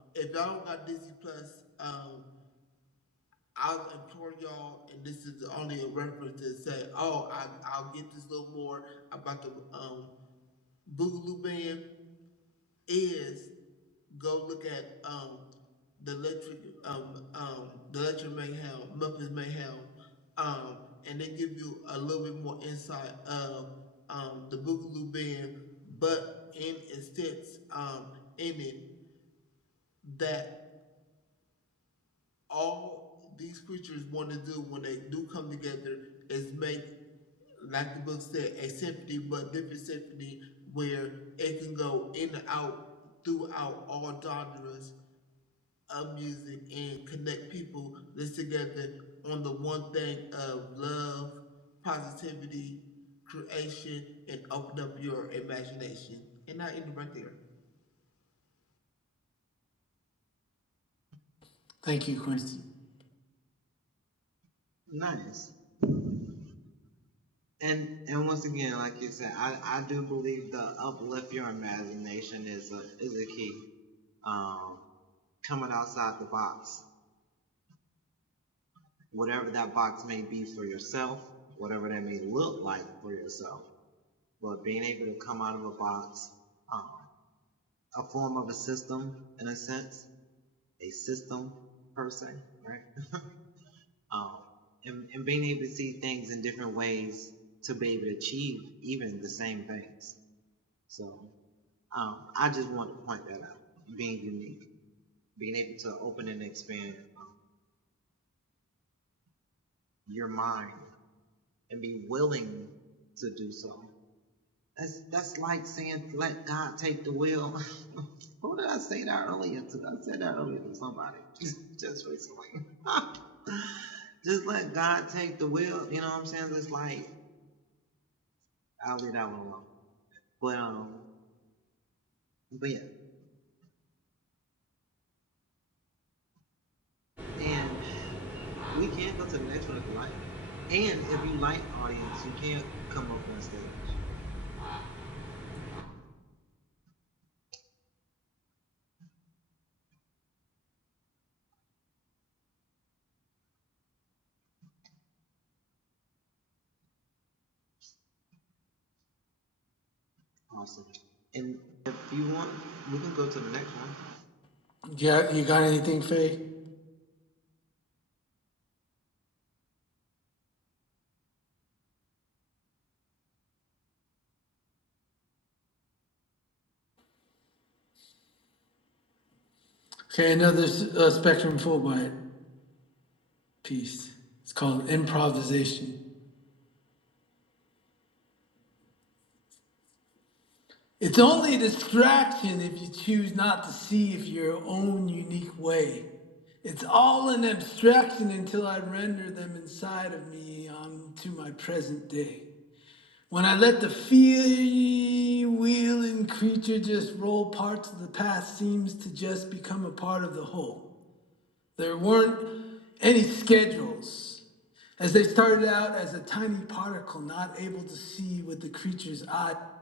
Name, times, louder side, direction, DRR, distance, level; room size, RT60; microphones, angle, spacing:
voice 1, 0.1-1.5 1.8-2.2 3.6-10.1 10.9-11.8 12.9-13.5 14.1-15.4 16.0-20.1 20.4-20.8 21.0-23.7 24.1-25.5 25.8-26.2 26.5-28.1 28.4-28.8 30.0-30.5 32.5-36.0 36.3-36.8 37.4-40.4 40.7-41.1 41.4-42.7 43.2-44.9 45.9-48.9 49.2-51.3 51.8-52.8 53.3-57.3, left 3 dB, 70° left, 8 dB, 1.0 m, -37 dB
voice 2, 61.8-62.6 164.8-166.4 180.1-182.1 183.6-184.1 184.6-185.9 191.0-196.0 196.6-202.4 203.3-210.8 211.8-212.6 213.0-214.4 215.0-219.5, left 1 dB, 25° left, 4 dB, 0.9 m, -26 dB
voice 3, 64.9-65.5 65.8-66.3 67.6-73.6 74.2-74.8 75.4-76.8 79.1-81.2 81.6-83.7 84.4-86.3 86.7-87.0 87.9-89.1 89.4-90.0 90.8-91.5 92.0-93.3 94.1-94.4 94.8-97.3 97.6-100.1 100.9-101.3 101.9-103.5 103.9-104.5 105.4-107.3 110.1-110.9 111.7-112.7 113.2-113.9 114.8-118.1 118.4-123.1 123.4-127.1 128.8-129.6 130.4-131.0 132.5-132.9 137.4-138.1 138.7-140.1 140.7-143.9 160.5-160.8 161.3-161.6 161.8-164.2, right 3 dB, 80° right, 11 dB, 0.9 m, -34 dB
sound 1, 137.2-145.8, equal, 10° right, 2.4 m, -39 dB
23.0 x 8.0 x 5.0 m, 1.3 s
head